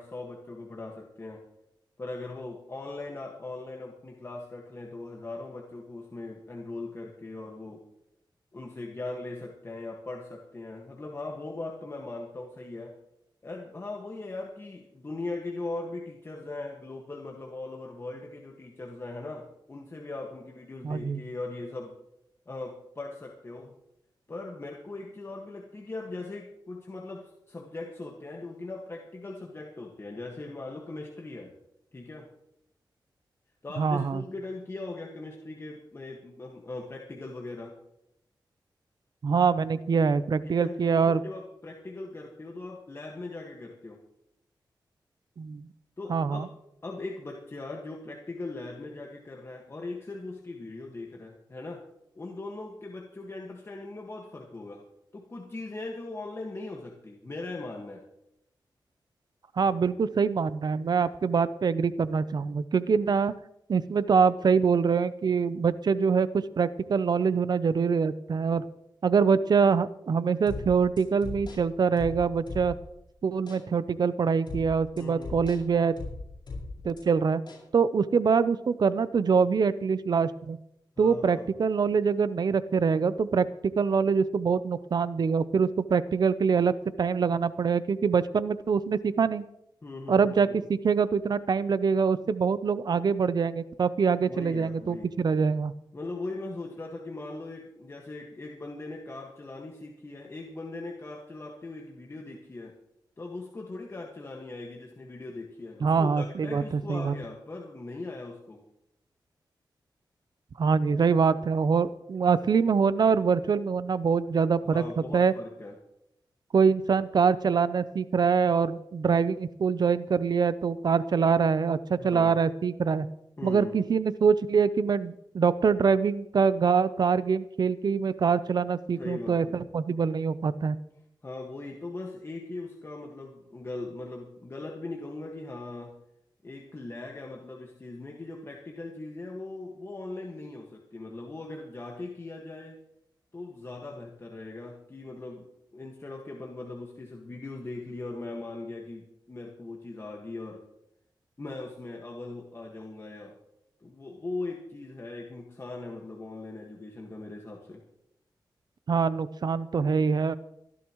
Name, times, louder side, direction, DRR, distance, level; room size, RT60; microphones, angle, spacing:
voice 1, 0.0-1.4 2.0-7.8 8.5-13.0 13.4-21.9 22.5-23.7 24.3-31.5 31.9-32.3 33.6-37.7 40.6-44.0 46.0-46.4 46.8-51.8 52.2-54.9 55.1-58.0 75.0-75.4 81.0-81.5 89.8-90.6 94.3-95.1 95.9-102.7 103.2-108.6 114.7-115.7 122.0-122.4 123.4-123.8 129.0-129.6 131.2-135.9 136.4-142.8 143.3-150.6 151.4-153.4 153.8-157.8, left 2 dB, 35° left, -1 dB, 1.7 m, -40 dB
voice 2, 20.8-21.2 33.8-34.2 39.2-41.2 45.4-45.7 46.1-46.5 59.6-63.3 63.7-68.6 69.0-72.7 73.2-76.0 76.8-77.4 77.7-80.6 81.0-83.5 83.8-86.7 87.0-89.4 90.1-95.7 105.8-107.1 110.6-114.8 115.1-115.3 116.5-123.1 123.4-130.8 158.9-160.4, right 5 dB, 60° right, 15 dB, 0.7 m, -24 dB
sound 1, 70.5-73.0 73.5-73.7 74.5-77.0 77.5-77.7, left 3 dB, 65° left, 6.4 m, -39 dB
25.5 x 11.0 x 3.1 m, 0.80 s
wide cardioid pair, 105°, 8 cm